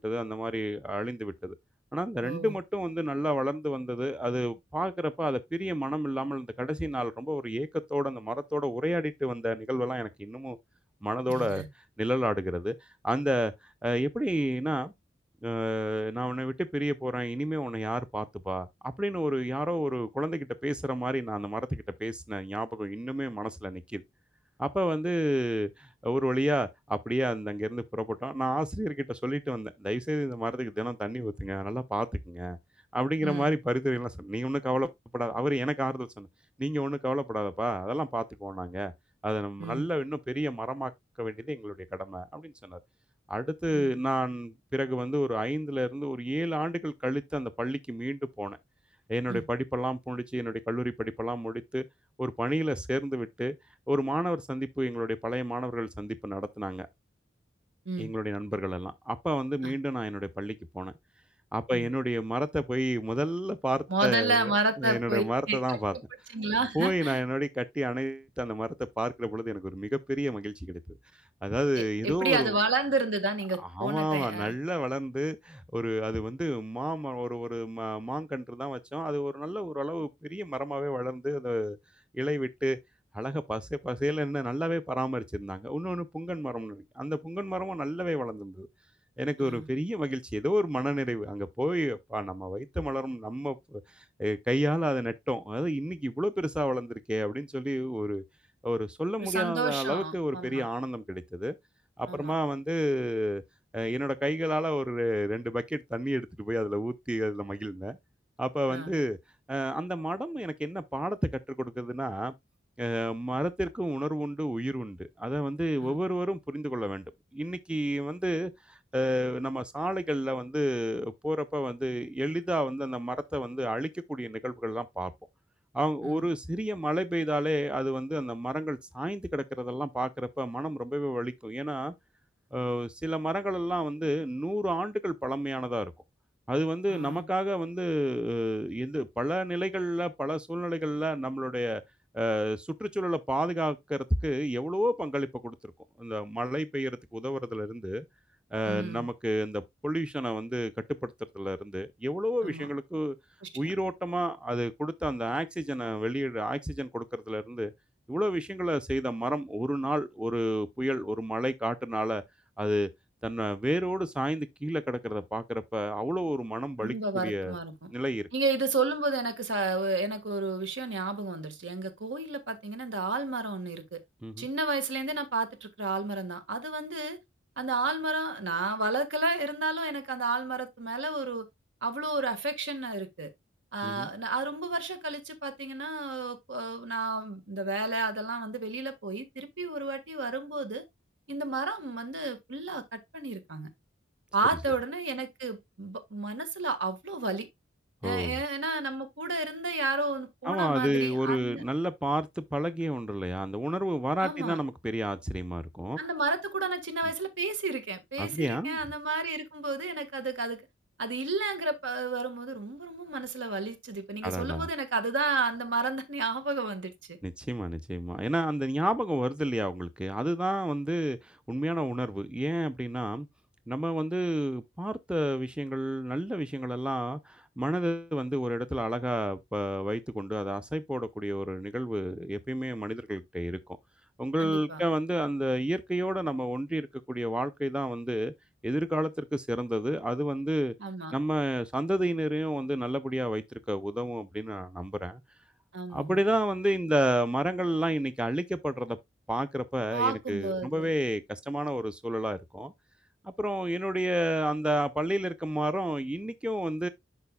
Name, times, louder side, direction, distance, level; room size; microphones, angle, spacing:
voice 1, 0.0-1.5 1.9-10.6 11.0-11.6 12.0-13.5 13.8-14.9 15.4-24.0 24.6-32.6 32.9-36.3 36.6-38.9 39.2-40.9 41.2-42.8 43.3-48.6 49.1-51.8 52.2-53.6 53.9-56.9 58.0-60.9 61.5-64.5 64.8-65.9 66.7-70.8 71.4-72.5 73.6-81.8 82.1-82.8 83.1-88.7 89.2-98.2 98.6-101.6 102.0-103.4 103.7-108.0 108.4-109.2 109.5-111.2 111.5-112.3 112.8-117.0 117.3-125.1 125.7-131.9 132.5-135.9 136.5-141.8 142.1-145.7 146.0-148.0 148.5-150.7 151.0-153.2 153.5-157.7 158.1-162.2 162.6-162.9 163.2-167.5 167.9-168.3 174.2-174.5 183.8-184.1 198.0-198.4 200.4-206.0 208.2-208.8 214.2-214.7 217.2-223.3 223.7-233.8 234.2-238.3 238.6-240.7 241.1-245.2 245.9-249.0 249.3-252.7 253.2-256.9, equal, 5° right, 0.4 m, -31 dB
voice 2, 2.2-2.5 11.3-11.7 33.2-33.5 39.6-39.8 43.7-43.9 49.3-49.4 57.8-58.1 59.6-59.7 61.7-61.9 63.9-65.8 66.3-67.2 72.0-74.5 89.4-89.7 99.2-100.6 102.1-102.3 108.7-108.9 115.8-116.0 126.0-126.2 136.9-137.3 148.6-149.1 152.4-152.7 153.4-153.7 166.8-167.9 168.3-174.0 174.4-177.2 177.6-181.5 181.8-183.3 183.7-190.8 191.3-193.7 194.3-197.5 198.0-201.6 204.2-204.6 206.0-210.6 211.0-217.2 234.4-234.8 240.8-241.1 245.7-246.2 249.9-250.9, right 3 dB, 85° right, 1.6 m, -31 dB
11.0 x 4.7 x 2.2 m
head